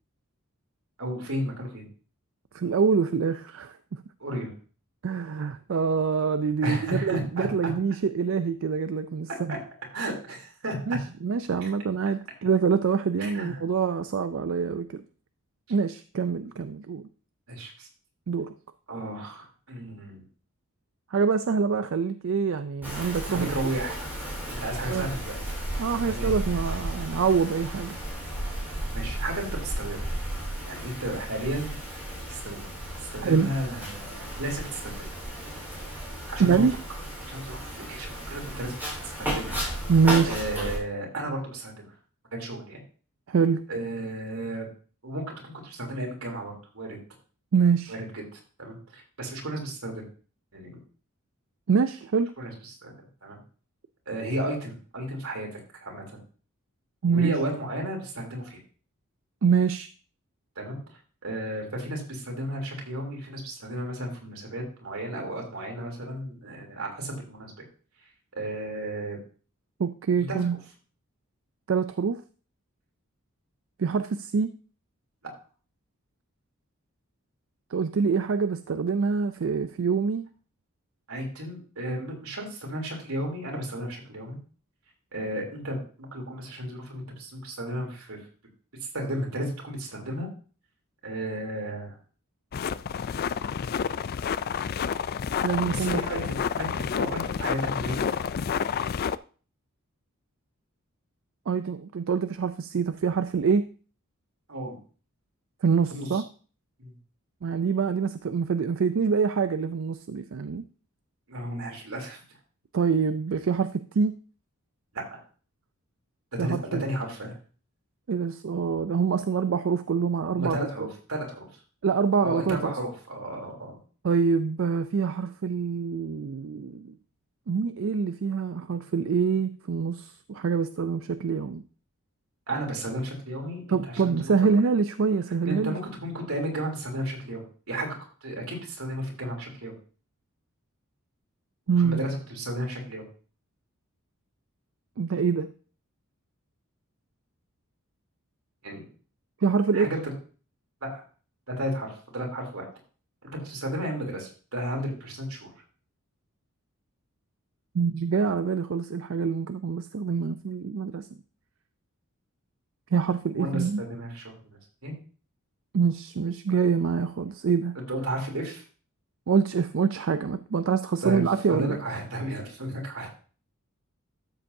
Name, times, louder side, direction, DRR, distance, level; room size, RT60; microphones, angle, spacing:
voice 1, 1.0-1.9 4.2-4.5 6.6-7.7 9.5-9.6 9.9-10.8 11.6-11.7 13.2-13.6 17.5-17.9 18.9-20.2 23.3-24.0 24.4-25.4 26.0-26.3 28.9-30.0 30.7-31.8 32.3-32.7 33.0-35.1 36.3-36.7 37.3-39.6 40.2-41.9 42.3-42.8 43.7-44.7 45.0-47.0 47.9-50.1 50.5-50.8 52.4-52.9 53.2-53.4 54.1-56.2 57.0-58.6 60.5-60.8 61.2-67.5 68.3-69.2 70.2-70.4 81.1-84.4 85.1-88.2 88.8-90.3 91.0-92.0 95.7-98.2 104.5-104.8 105.9-106.2 106.8-106.9 111.3-112.2 115.1-115.2 116.4-117.4 120.3-121.6 122.2-123.8 132.5-134.2 135.5-139.7 141.8-143.0 148.6-148.8 149.7-150.0 150.8-151.0 151.5-152.7 153.2-155.5 163.3-164.3 164.8-164.9 167.9-168.6 171.0-171.2 171.5-173.1, right 1 dB, 85° right, 0 dB, 3.2 m, -33 dB
voice 2, 2.5-4.0 5.0-9.6 10.9-15.0 15.7-17.1 18.3-18.5 21.1-23.5 24.8-25.1 25.8-28.0 33.2-33.5 36.4-36.7 39.9-40.4 43.3-43.6 47.5-48.0 51.7-52.3 57.0-57.3 59.4-59.9 69.8-70.6 71.7-72.2 73.8-74.5 77.7-80.3 95.4-96.3 101.5-103.7 105.6-106.2 107.4-110.6 112.7-114.1 116.4-116.8 118.1-120.6 121.8-122.7 124.0-127.0 127.5-131.6 133.7-135.7 141.7-142.0 145.0-145.5 149.4-149.9 157.7-161.1 162.9-163.8 165.7-167.8 169.3-171.8, right 5 dB, 60° right, 11 dB, 0.4 m, -25 dB
Wind, 22.8-40.8, right 1 dB, 10° right, 4.3 m, -34 dB
sound 1, 92.5-99.2, left 7 dB, 45° left, 0.3 m, -29 dB
12.5 x 7.6 x 2.7 m, 0.39 s
head